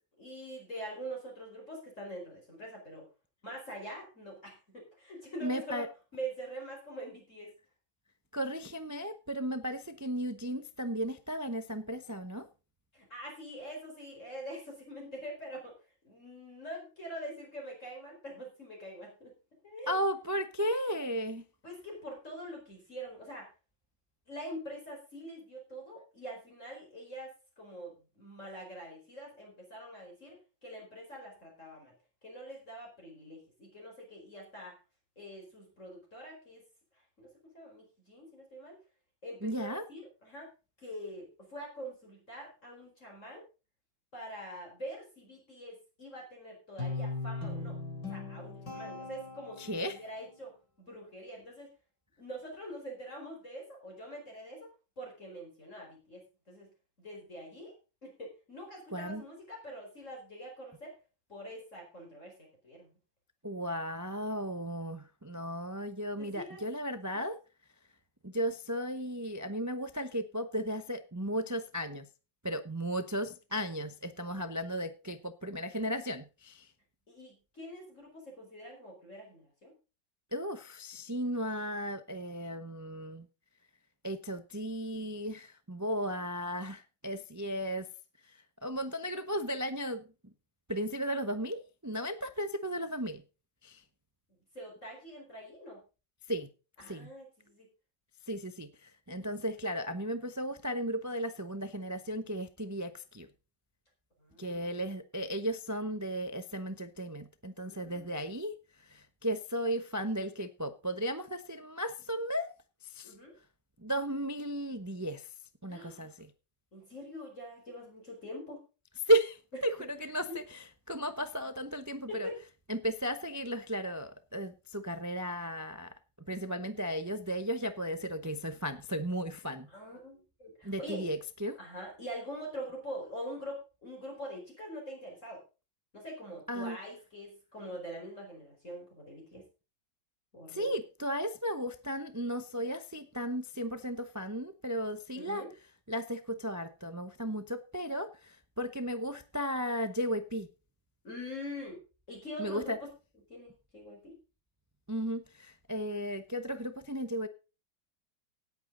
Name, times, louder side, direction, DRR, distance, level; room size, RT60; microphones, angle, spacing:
voice 1, 0.2-3.1 3.4-5.9 6.1-7.5 12.9-15.7 16.0-19.3 19.6-20.0 21.6-23.5 24.3-31.9 32.2-34.7 35.2-36.6 37.2-38.8 39.2-40.5 40.8-43.4 44.1-47.8 48.0-51.7 52.2-54.7 55.0-56.7 57.0-57.7 58.0-60.9 61.3-62.3 62.6-62.9 66.2-66.6 77.1-79.7 94.5-95.8 96.8-97.7 104.2-104.7 107.6-108.2 113.0-113.3 115.7-116.1 116.7-118.6 122.1-122.4 129.7-131.1 131.6-135.4 135.9-139.4 140.3-140.7 145.1-145.5 151.0-151.8 152.1-152.9 153.3-154.1, equal, 40° left, -1 dB, 5.0 m, -44 dB
voice 2, 5.4-5.9 8.3-12.5 19.9-21.4 39.4-39.9 49.6-50.0 58.9-59.2 63.4-67.4 68.2-72.0 72.4-76.7 80.3-83.3 84.0-87.9 88.6-90.0 90.7-93.2 93.6-93.8 96.3-96.5 96.9-97.1 98.3-103.3 104.4-108.5 108.9-112.5 112.8-113.1 113.8-115.3 115.6-116.3 119.1-122.3 122.7-125.9 126.3-129.7 130.6-131.6 136.5-136.8 140.5-145.4 145.9-150.5 152.4-152.8 154.9-157.3, equal, 30° right, 11 dB, 0.3 m, -35 dB
Guitar, 46.8-50.1, left 3 dB, 65° left, 4.4 m, -39 dB
18.0 x 8.4 x 3.8 m, 0.31 s
omnidirectional pair, 2.0 m